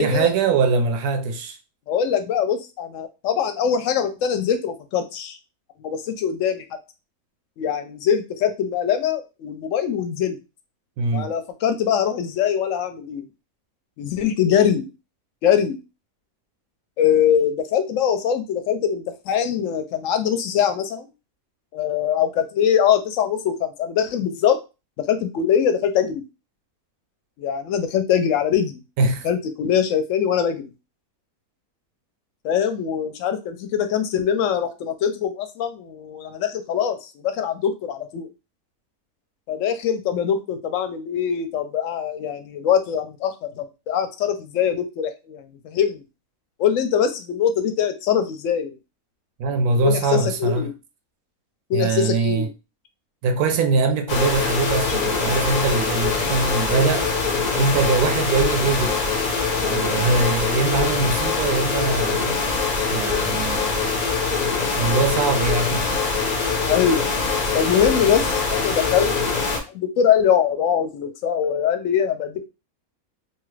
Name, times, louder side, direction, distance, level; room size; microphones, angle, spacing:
voice 1, 0.0-1.6 11.0-11.3 29.0-29.3 49.4-50.7 51.7-52.5 53.2-57.1 57.6-59.0 59.6-62.3 62.9-64.0 64.8-66.0, right 4 dB, 85° right, 1.1 m, -22 dB
voice 2, 1.9-5.4 5.8-6.6 7.6-10.4 11.1-13.2 14.0-14.9 15.4-15.8 17.0-21.1 21.7-24.6 25.0-26.2 27.4-28.8 29.2-30.7 32.4-38.3 39.5-46.0 46.6-48.8 49.8-50.7 51.7-52.5 66.7-67.0 67.5-69.1 69.4-72.5, left 8 dB, 70° left, 0.9 m, -22 dB
Scary sounds, 54.1-69.6, left 4 dB, 50° left, 0.5 m, -23 dB
2.9 x 2.4 x 3.1 m
omnidirectional pair, 1.5 m